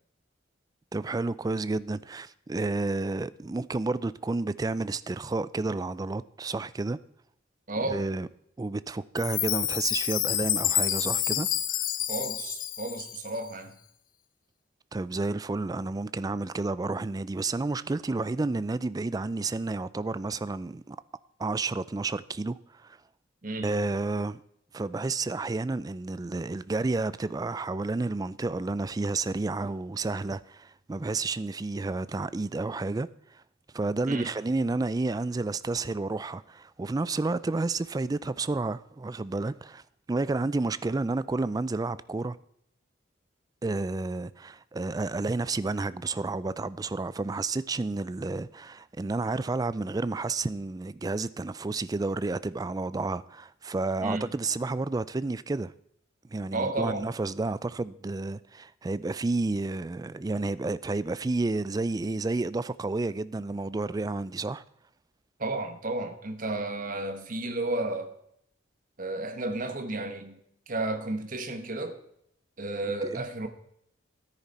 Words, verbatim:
طب حلو كويس جدا. آه، ممكن برضو تكون بتعمل استرخاء كده للعضلات، صح كده؟ اه، آه، وبتفكها كده، ما تحسش فيها بآلام او حاجة، صح كده؟ خالص خالص بصراحة يعني. طيب زي الفل، انا ممكن اعمل كده، ابقى اروح النادي. بس انا مشكلتي الوحيدة ان النادي بعيد عني سنة، يعتبر مثلا عشرة اتناشر كيلو. امم. آه، فبحس احيانا ان ال- الجارية بتبقى حوالين المنطقة اللي انا فيها سريعة وسهلة، ما بحسش ان فيها تعقيد او حاجة. فده اللي امم. بيخليني ان انا ايه انزل استسهل واروحها، وفي نفس الوقت بحس بفايدتها بسرعة، واخد بالك؟ وهي كان عندي مشكلة ان انا كل ما انزل العب كورة، آه، آه، الاقي نفسي بنهج بسرعة وبتعب بسرعة، فما حسيتش ان ال ان انا عارف العب من غير ما احسن الجهاز التنفسي كده والرئة تبقى على وضعها. فاعتقد امم. السباحة برضو هتفيدني في كده. يعني اه موضوع طبعا. النفس ده اعتقد آه، هيبقى فيه آه، يعني هيبقى هيبقى فيه زي ايه، زي اضافة قوية جدا لموضوع الرئة عندي، صح؟ طبعا طبعا انت في اللي هو آه، احنا بناخد يعني ككومبيتيشن كده، آه، اوكي. اخر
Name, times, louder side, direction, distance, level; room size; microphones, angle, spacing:
voice 1, 0.9-7.0 7.9-8.3 8.6-11.5 14.9-21.0 21.4-23.0 23.6-24.4 24.7-33.4 33.7-39.8 40.1-42.4 43.6-55.7 56.3-64.6 73.0-73.2, right 3 dB, 20° right, 0.3 m, -31 dB
voice 2, 7.7-8.1 12.1-13.8 23.4-23.7 34.1-34.3 54.0-54.3 56.5-57.1 65.4-68.1 69.0-72.0 72.6-73.5, right 2 dB, 45° right, 1.3 m, -32 dB
Chime, 9.2-13.4, left 11 dB, 45° left, 0.8 m, -29 dB
13.0 x 10.0 x 4.2 m
head